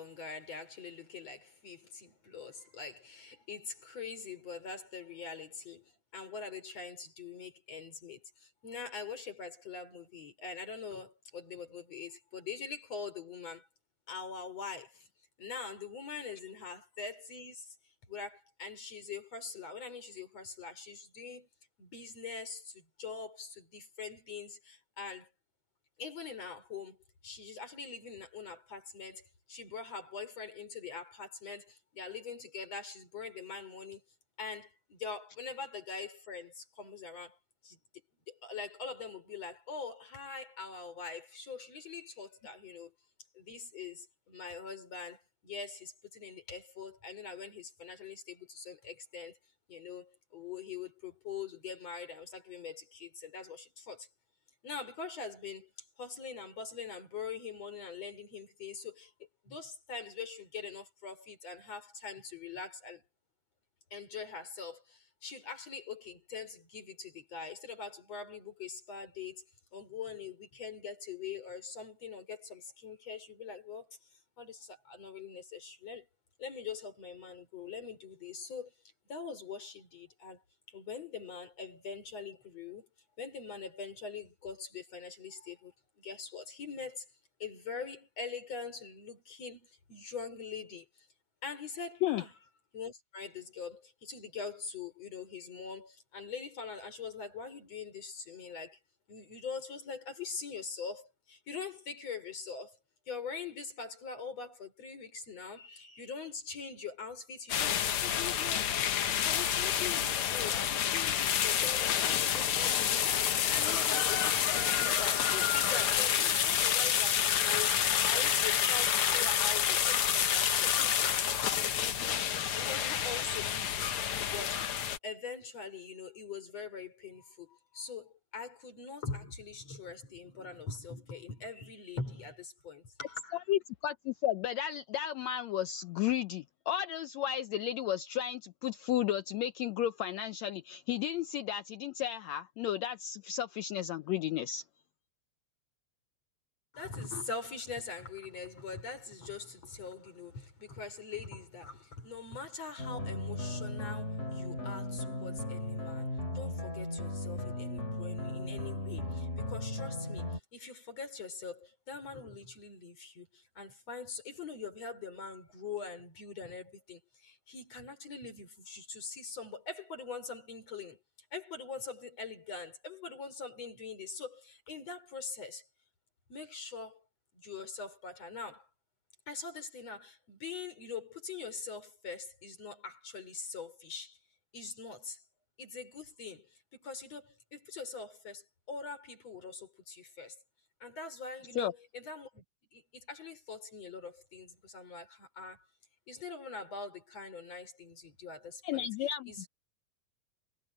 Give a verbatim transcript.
longer and they're actually looking like fifty plus. Like it's crazy, but that's the reality. And what are they trying to do? Make ends meet. Now I watched a particular movie and I don't know what the name of the movie is, but they usually call the woman our wife. Now the woman is in her thirties, where and she's a hustler. When I mean she's a hustler, she's doing business to jobs to different things, and even in her home, she's actually living in her own apartment. She brought her boyfriend into the apartment. They are living together. She's borrowing the man money, and they are, whenever the guy friends comes around, she, they- they- like all of them will be like, "Oh, hi, our wife." So she literally thought that you know, this is my husband. Yes, he's putting in the effort. I know that when he's financially stable to some extent, you know, wo- he would propose, would get married, and would start giving birth to kids, and that's what she thought. Now, because she has been hustling and bustling and borrowing him money and lending him things, so it- those times where she'll get enough profit and have time to relax and enjoy herself, she would actually okay tend to give it to the guy instead of her to probably book a spa date or go on a weekend getaway or something or get some skincare. She'll be like, well, all this is are not really necessary. Let, let me just help my man grow. Let me do this. So that was what she did. And when the man eventually grew, when the man eventually got to be financially stable, guess what? He met a very elegant looking young lady. And he said, Hmm. ah, he wants to marry this girl. He took the girl to, you know, his mom. And lady found out and she was like, why are you doing this to me? Like, you, you don't, she was like, have you seen yourself? You don't take care of yourself. You're wearing this particular all back for three weeks now. You don't change your outfit. You don't. Eventually, you know, it was very, very painful. So I could not actually stress the importance of self care in every lady at this point. Sorry to cut you short, but that that man was greedy. All those whiles the lady was trying to put food or to make him grow financially, he didn't see that. He didn't tell her. No, that's selfishness and greediness. That is selfishness and greediness, but that is just to tell you know, because ladies, that no matter how emotional you are towards any man, don't forget yourself in any point, in any way. Because trust me, if you forget yourself, that man will literally leave you and find. So even though you have helped the man grow and build and everything, he can actually leave you to to see somebody. Everybody wants something clean. Everybody wants something elegant. Everybody wants something doing this. So in that process, make sure you yourself matter. Now, I saw this thing now. Being, you know, putting yourself first is not actually selfish. It's not. It's a good thing because you know, if you put yourself first, other people would also put you first. And that's why, you know, Sure. in that moment, it, it actually taught me a lot of things because I'm like, uh, it's not even about the kind of nice things you do at this Hey, point. Nigerian It's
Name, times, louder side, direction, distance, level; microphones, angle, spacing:
voice 1, 0.0-13.7 14.1-15.1 15.4-17.8 18.1-21.5 21.8-25.3 26.0-27.0 27.2-34.0 34.4-37.4 37.6-37.8 38.3-42.9 43.3-49.4 49.7-54.1 54.6-55.7 56.0-59.1 59.4-63.0 63.9-69.5 69.7-76.1 76.4-78.7 79.1-80.4 80.7-82.9 83.2-87.1 87.4-91.1 91.4-92.3 92.7-98.8 99.1-102.8 103.1-108.7 109.2-121.3 121.8-122.0 122.5-124.7 125.0-133.4 146.7-171.0 171.3-175.7 176.3-177.0 177.3-178.7 179.3-184.2 184.5-185.2 185.6-190.4 190.8-192.4 192.7-195.7 196.1-199.5, left 5 dB, 50° left, 6.0 m, -43 dB
sound 1, 107.5-125.0, left 9 dB, 65° left, 1.4 m, -29 dB
voice 2, 133.5-144.6 191.5-191.7 198.6-199.5, left 11 dB, 85° left, 1.5 m, -33 dB
Pixel Piano Melody loop, 152.8-160.4, left 1 dB, 20° left, 3.4 m, -36 dB
omnidirectional pair, 3.9 m